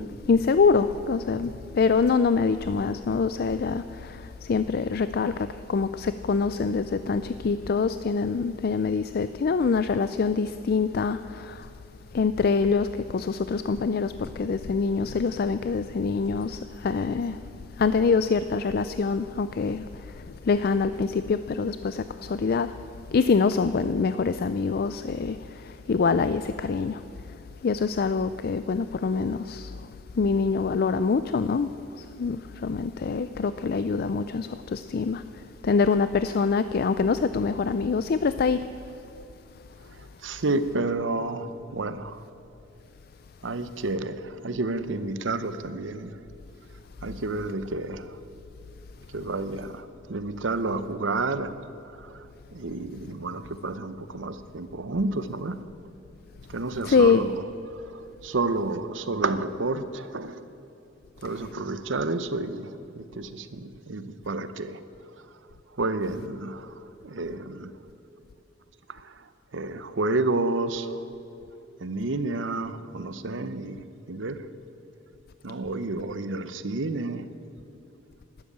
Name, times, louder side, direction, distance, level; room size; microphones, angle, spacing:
voice 1, 0.0-3.8 4.5-11.5 12.1-12.9 13.1-17.3 17.8-19.8 20.5-22.7 23.1-25.4 25.9-27.0 27.6-29.7 30.2-31.7 32.2-35.2 35.6-38.6 56.8-57.2, left 5 dB, 55° left, 0.4 m, -25 dB
voice 2, 40.0-42.2 43.4-46.2 47.0-48.2 49.1-51.6 51.8-55.6 56.5-57.3 57.7-60.4 61.2-64.8 65.8-67.7 68.9-71.0 71.8-74.5 75.4-77.3, right 2 dB, 85° right, 0.8 m, -30 dB
13.0 x 12.0 x 8.6 m
head